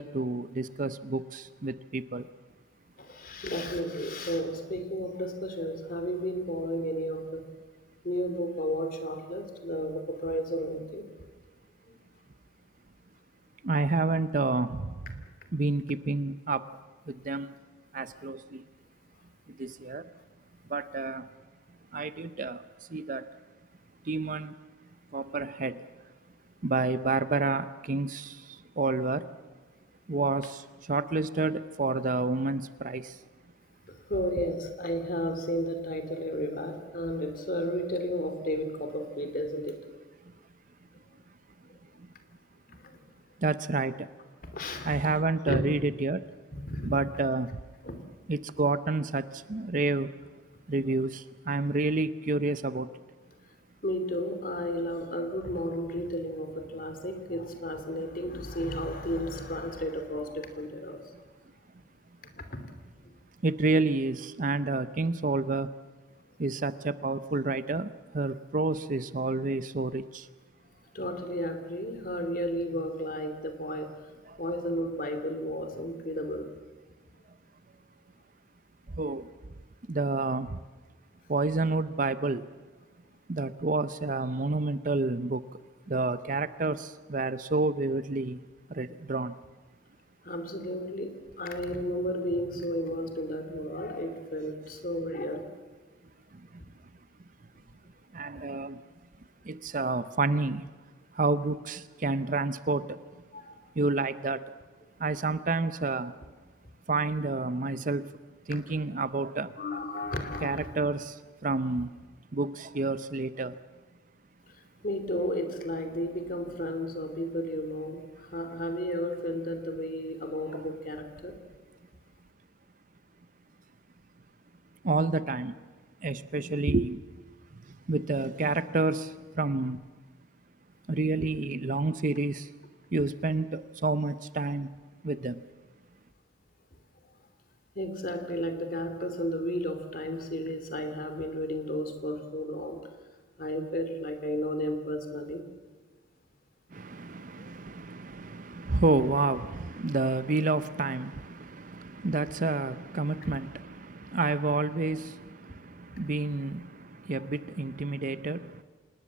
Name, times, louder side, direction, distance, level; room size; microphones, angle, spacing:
voice 1, 0.0-2.3 13.6-15.2 15.5-16.6 17.1-17.5 17.9-18.6 19.5-20.1 20.7-21.3 21.9-23.3 24.0-24.5 25.1-25.9 26.6-29.3 30.1-33.2 34.4-34.5 40.2-40.3 42.0-42.1 43.4-44.1 44.9-46.2 46.8-47.6 48.3-50.1 50.7-52.9 63.4-65.7 66.4-70.3 74.3-74.4 78.9-79.3 79.9-80.6 81.3-82.5 83.3-85.4 85.9-88.4 88.7-89.3 96.3-96.6 98.1-98.8 99.4-100.7 101.1-103.2 103.8-104.5 105.0-106.1 106.9-108.1 108.5-109.6 110.4-112.0 112.3-113.6 120.5-120.6 124.8-125.5 126.0-127.0 127.5-129.8 130.9-132.5 132.9-134.7 135.0-135.4 146.7-158.6, right 3 dB, 40° right, 0.6 m, -29 dB
voice 2, 3.0-7.5 8.0-11.1 33.9-39.8 42.7-43.1 44.5-45.0 45.5-45.6 46.5-46.9 47.8-48.0 53.8-61.1 62.2-62.7 63.0-63.1 70.9-74.1 74.4-76.6 90.2-95.5 103.3-103.5 109.6-110.7 114.5-114.6 114.8-121.4 137.7-142.8 143.4-145.5 147.4-147.5 153.2-153.3 155.9-156.0, equal, 45° left, 2.8 m, -33 dB
26.5 x 19.5 x 7.4 m
head